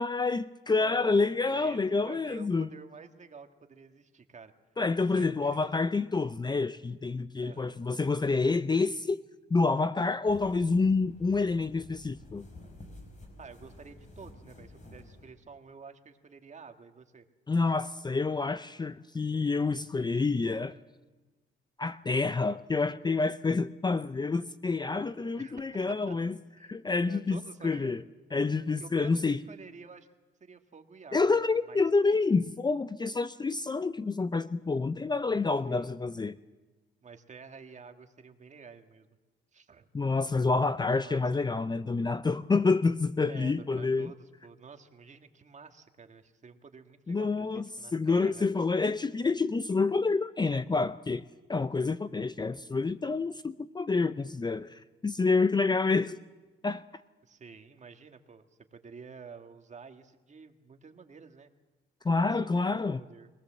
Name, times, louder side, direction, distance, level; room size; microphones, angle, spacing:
voice 1, 0.0-2.7 4.8-9.2 9.5-12.5 17.5-20.7 21.8-26.3 26.6-28.0 28.3-29.4 31.1-36.4 39.9-44.1 47.1-47.6 47.9-51.2 51.5-56.2 56.6-56.8 62.0-63.0, left 4 dB, 20° left, 0.6 m, -28 dB
voice 2, 0.7-4.5 5.1-5.6 7.4-7.7 13.4-17.3 25.4-25.6 25.9-26.2 26.6-26.8 27.1-28.0 28.8-30.1 30.4-31.4 31.7-31.8 35.7-35.9 37.0-39.1 39.5-39.9 40.7-41.2 43.2-48.5 57.2-61.5 62.2-63.3, right 5 dB, 35° right, 1.9 m, -50 dB
sound 1, 10.3-15.3, left 2 dB, 35° left, 5.1 m, -51 dB
23.5 x 19.0 x 7.6 m
cardioid pair, 90°, 20 cm